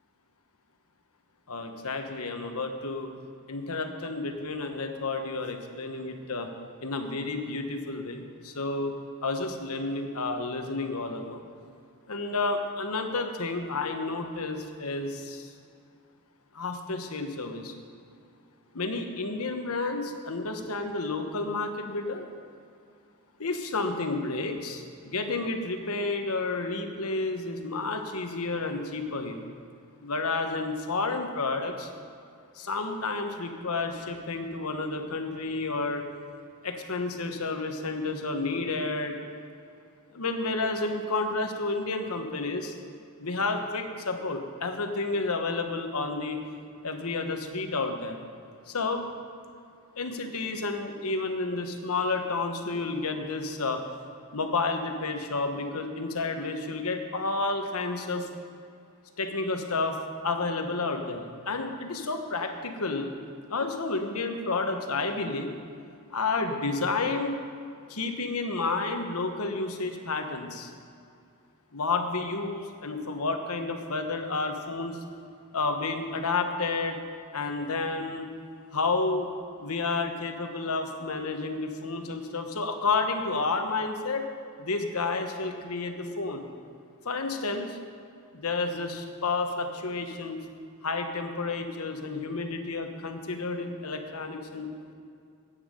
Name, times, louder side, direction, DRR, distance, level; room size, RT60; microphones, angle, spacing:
voice 1, 1.5-3.1 3.5-6.5 6.8-8.9 9.2-11.5 12.1-15.5 16.5-17.7 18.7-22.3 23.4-29.4 30.0-31.9 32.5-36.1 36.6-39.2 40.1-42.8 43.2-46.4 46.8-48.2 48.7-49.1 50.0-53.8 54.3-58.3 59.2-60.0 60.2-63.1 63.5-65.6 66.1-67.3 67.9-70.7 71.7-75.0 75.5-77.0 77.3-78.3 78.7-79.3 79.6-84.2 84.6-86.4 87.0-87.8 88.3-90.4 90.8-94.7, left 3 dB, 75° left, 5 dB, 1.2 m, -31 dB
14.0 x 9.4 x 5.2 m, 2.4 s
head